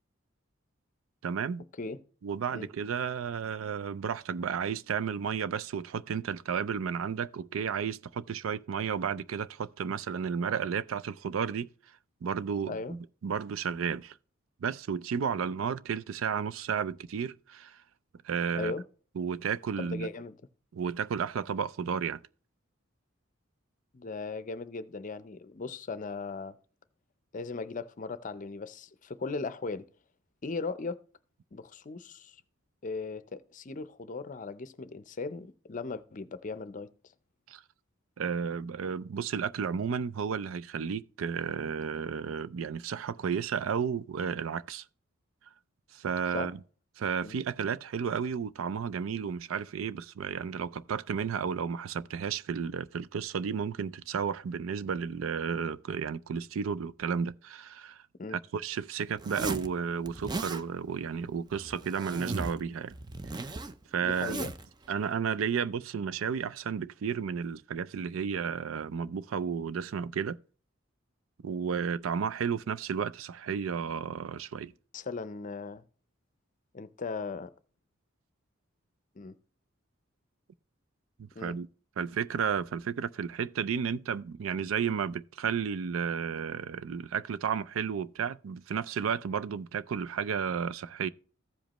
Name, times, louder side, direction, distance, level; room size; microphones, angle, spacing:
voice 1, 1.2-1.6 2.2-11.7 12.2-14.1 14.6-17.8 18.2-18.7 19.2-20.1 20.7-22.2 37.5-37.6 38.2-44.8 45.9-46.6 47.0-58.0 58.3-62.9 63.4-63.6 63.9-64.4 64.9-70.4 71.4-74.7 81.2-81.7 82.0-91.1, right 6 dB, 85° right, 0.4 m, -32 dB
voice 2, 18.5-18.8 19.8-20.3 23.9-26.6 27.3-29.8 30.4-31.0 31.5-32.4 32.8-36.9 46.3-46.5 47.2-47.4 58.2-58.4 64.0-64.5 74.9-75.8 76.7-77.5 79.2-79.4 81.4-81.6, left 4 dB, 40° left, 0.5 m, -38 dB
Zipper (clothing), 59.2-59.7 60.1-60.6 61.5-62.6 62.9-64.7, right 2 dB, 20° right, 0.4 m, -37 dB
15.0 x 5.1 x 2.9 m
head